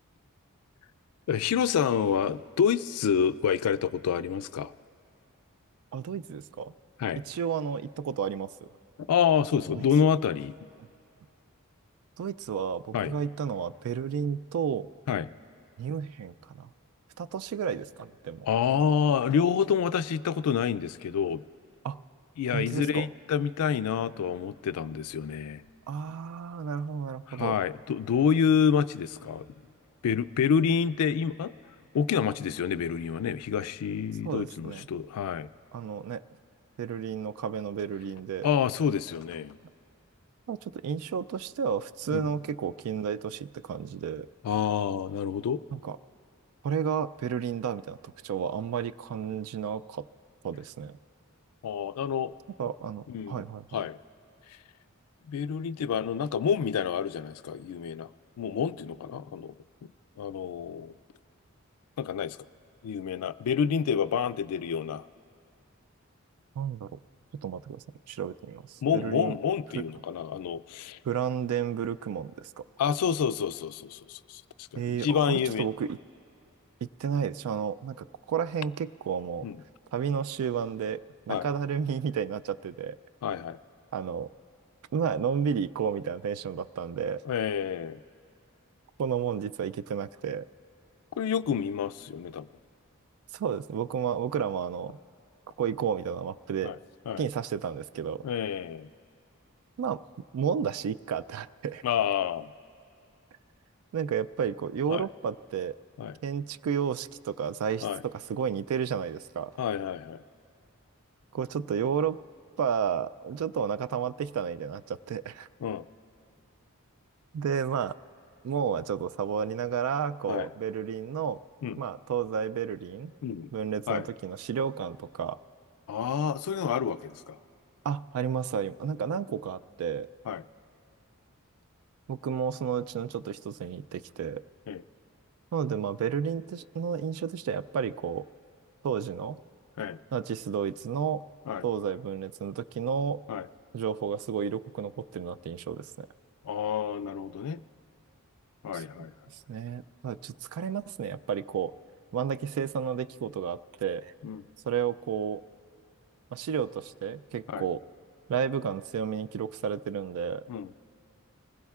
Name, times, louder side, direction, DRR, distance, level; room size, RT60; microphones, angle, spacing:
voice 1, 1.3-4.7 7.0-7.2 9.1-10.7 12.9-13.1 15.1-15.3 18.4-21.4 22.4-25.6 27.3-29.5 30.0-31.5 31.9-35.5 38.4-39.6 42.1-42.3 44.4-45.6 51.6-52.3 53.1-53.4 53.7-54.0 55.3-58.1 58.4-59.5 60.2-60.9 62.0-62.4 62.8-65.0 68.8-71.0 72.8-74.4 74.7-75.7 79.4-79.6 81.3-81.5 83.2-83.6 87.3-88.0 91.2-92.5 96.6-96.8 97.1-97.2 98.2-98.9 101.8-102.5 104.9-105.0 106.0-106.2 107.8-108.0 109.6-110.2 115.6-115.8 120.3-120.5 121.6-121.8 123.2-123.5 123.9-124.1 125.9-127.4 130.3-130.4 134.7-134.8 139.8-140.0 141.5-141.6 143.3-143.5 146.4-147.6 148.6-149.1 154.2-154.4 157.5-157.6 160.5-160.7, left 7 dB, 90° left, 16 dB, 0.3 m, -28 dB
voice 2, 5.9-6.7 7.2-8.7 9.7-9.8 12.2-14.9 15.8-16.7 17.2-18.5 21.8-22.0 22.5-23.1 25.9-27.6 34.2-34.9 35.7-36.2 36.8-38.5 40.5-44.3 45.7-46.0 46.6-50.1 50.4-51.0 52.6-53.8 66.6-67.0 67.3-69.4 71.0-72.6 74.8-76.0 76.8-79.5 79.9-83.0 83.9-84.3 84.9-87.2 89.0-90.5 93.3-95.0 95.6-96.7 97.2-98.2 99.8-100.0 100.3-101.8 103.9-105.8 106.2-109.5 111.3-112.2 112.6-115.5 117.3-117.9 118.4-121.4 121.8-123.1 123.5-125.4 127.8-130.1 132.1-134.4 135.5-138.2 138.8-139.4 140.1-141.2 141.6-143.2 143.7-146.1 148.7-148.8 149.5-151.7 152.1-154.1 154.7-155.4 156.3-157.8 158.3-160.4, right 7 dB, 75° right, 15 dB, 0.3 m, -32 dB
25.5 x 20.0 x 2.4 m, 2.4 s
head